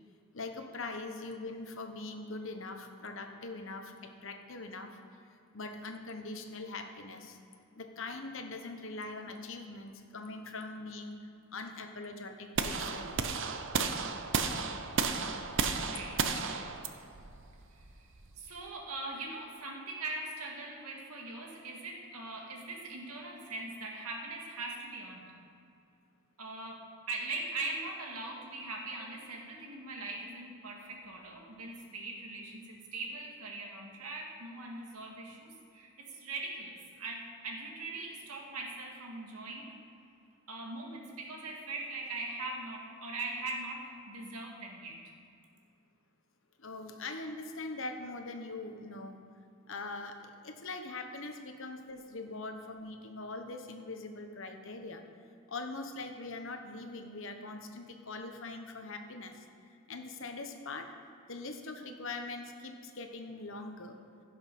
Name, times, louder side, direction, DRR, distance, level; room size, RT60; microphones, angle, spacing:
voice 1, 0.3-5.0 5.5-7.4 7.8-13.5 16.3-16.4 46.6-49.2 49.7-55.0 55.5-59.4 59.9-60.9 61.3-64.0, left 3 dB, 60° left, 5 dB, 1.1 m, -42 dB
sound 1, 12.6-18.6, right 5 dB, 55° right, 0.7 m, -33 dB
voice 2, 15.8-16.4 17.8-17.9 18.4-25.3 26.4-39.7 40.5-45.0, right 2 dB, 85° right, 0 dB, 2.0 m, -41 dB
16.0 x 6.3 x 5.5 m, 2.5 s
head